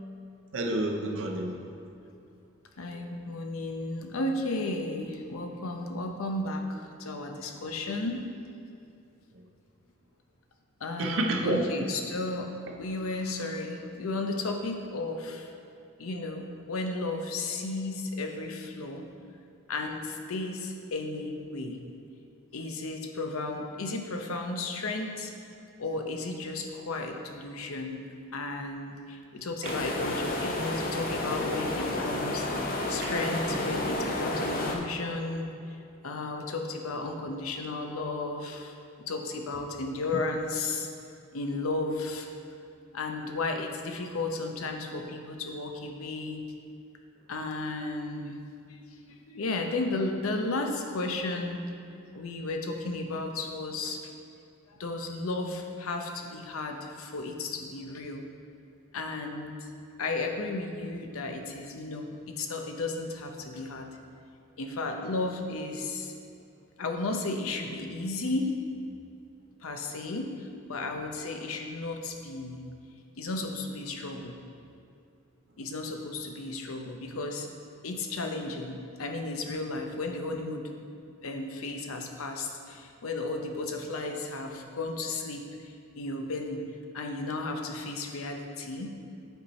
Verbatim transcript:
Hello, good morning. Hi, good morning. Okay, welcome, welcome back to our discussion. Um, okay, so we were sorry, we were on the topic of you know when love sees every flaw and stays anyway. Is it profound? Is it profound strength, or is it just quiet delusion? And we talked about a bunch of things. We talked about when it becomes strength, when it becomes a delusion. Uh, we talked about unconditional love. We talked about endurance in love and why it's difficult sometimes for people to walk away. And yeah, I think the the last question we were talking about was, does love have to be hard for it to be real? And I agree with you that it is no, it's not, it doesn't have to be hard. In fact, love is, I would not say it should be easy per se, but I would say it should not be, it's not supposed to be a struggle. It's not supposed to be a struggle because it's challenging. I mean, it's real life. When the honeymoon um, phase has passed, when all the butterflies have gone to sleep in your belly, and you now have to face reality,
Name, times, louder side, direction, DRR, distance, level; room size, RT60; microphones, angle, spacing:
voice 1, 0.5-1.6 9.3-9.5 11.0-11.6 29.6-29.7 33.0-33.1, right 2 dB, 65° right, 2 dB, 0.5 m, -29 dB
voice 2, 2.8-8.2 10.8-12.5 12.8-15.5 16.0-19.1 19.7-21.8 22.5-25.5 25.8-28.0 28.3-32.5 32.9-35.8 36.0-38.7 39.1-42.3 42.9-46.5 47.3-48.4 48.7-51.6 52.1-54.1 54.7-58.2 58.9-59.7 60.0-63.9 64.6-66.1 66.8-68.5 69.6-72.7 73.2-74.3 75.6-77.5 77.8-80.8 81.2-86.6 86.9-88.9, left 2 dB, 85° left, 4 dB, 0.7 m, -34 dB
sound 1, 29.6-34.8, left 2 dB, 40° left, 0.6 m, -31 dB
7.9 x 4.4 x 4.1 m, 2.5 s
head